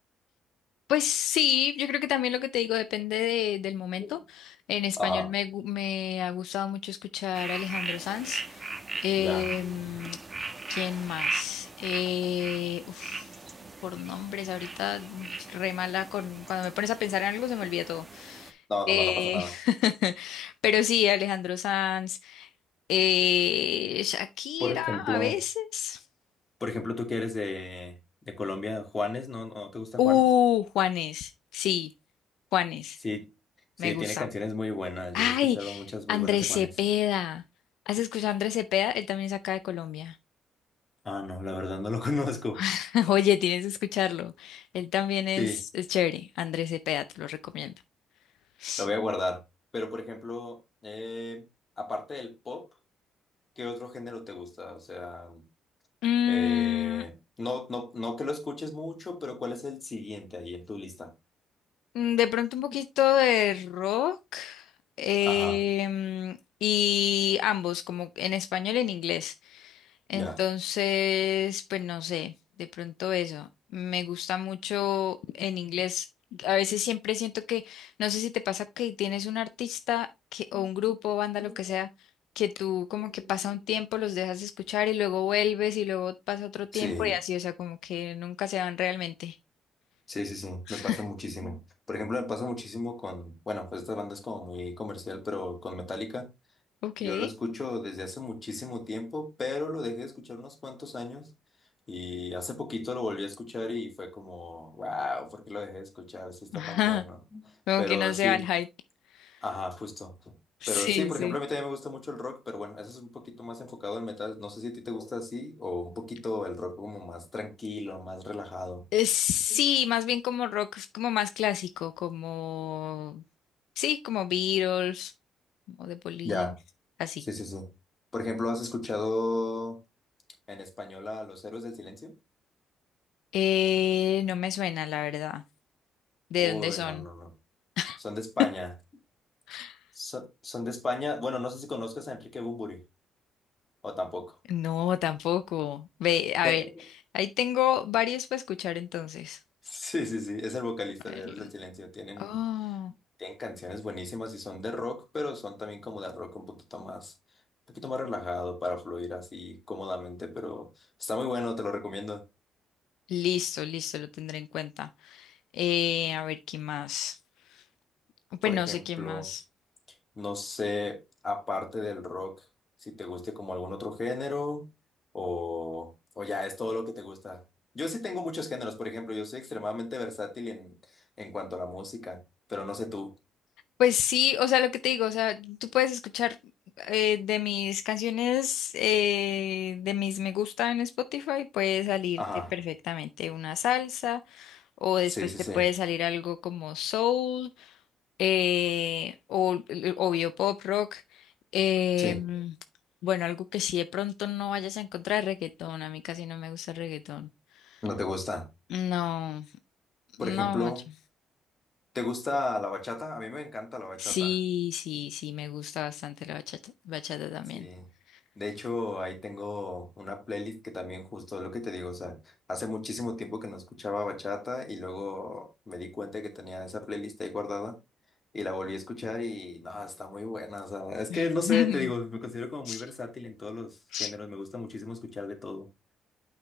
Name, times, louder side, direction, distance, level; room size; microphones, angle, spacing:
voice 1, 0.9-8.7 9.0-10.2 10.7-13.3 13.8-18.6 18.9-22.5 22.9-26.0 30.0-31.9 32.5-33.0 33.8-34.3 35.1-35.8 36.1-37.4 37.9-40.2 42.6-47.7 48.6-48.8 56.0-57.0 61.9-64.7 65.0-69.8 70.1-72.3 72.6-76.1 76.4-81.9 82.4-89.3 90.7-91.0 96.8-97.3 106.5-107.0 107.7-108.7 109.2-109.3 110.6-111.3 118.9-123.2 123.8-125.1 125.8-126.5 127.0-127.2 133.3-135.4 136.3-137.0 137.8-138.0 139.5-139.8 144.5-146.6 147.1-149.4 152.2-152.9 163.1-167.2 168.4-169.4 183.8-186.4 186.8-192.2 192.5-195.2 195.5-197.7 198.2-201.0 201.5-202.5 203.0-207.3 208.7-209.5 210.2-210.7 214.0-217.7 231.1-231.9 232.7-232.8 233.9-234.1, left 11 dB, 90° left, 0.4 m, -28 dB
sound 1, 7.3-18.5, right 3 dB, 25° right, 1.2 m, -38 dB
voice 2, 9.2-9.7 18.7-19.5 24.6-25.4 26.6-28.0 28.3-30.2 33.0-33.3 33.8-36.7 41.0-42.6 45.4-45.6 48.8-49.4 49.7-51.5 51.8-52.6 53.6-55.4 56.3-61.1 65.2-65.6 70.1-70.4 81.4-81.6 82.9-83.4 86.7-87.2 90.1-91.6 91.9-96.3 97.0-101.3 101.9-107.4 107.8-108.4 109.4-110.3 110.7-118.8 119.5-119.6 126.2-126.5 127.2-127.7 128.1-129.8 130.5-132.1 136.4-137.3 138.0-138.7 139.9-142.8 143.8-144.4 146.4-146.7 149.6-152.4 153.2-157.1 157.7-162.2 168.4-169.3 170.2-172.4 172.8-174.7 175.1-177.4 177.7-180.8 181.2-182.2 182.5-183.1 192.2-192.6 195.1-195.6 202.0-202.2 207.8-208.5 210.2-210.8 211.9-214.3 217.5-217.9 218.4-222.2 222.5-227.8 228.3-235.7, left 3 dB, 35° left, 2.4 m, -35 dB
8.1 x 5.8 x 3.1 m
cardioid pair, 90°, 0 cm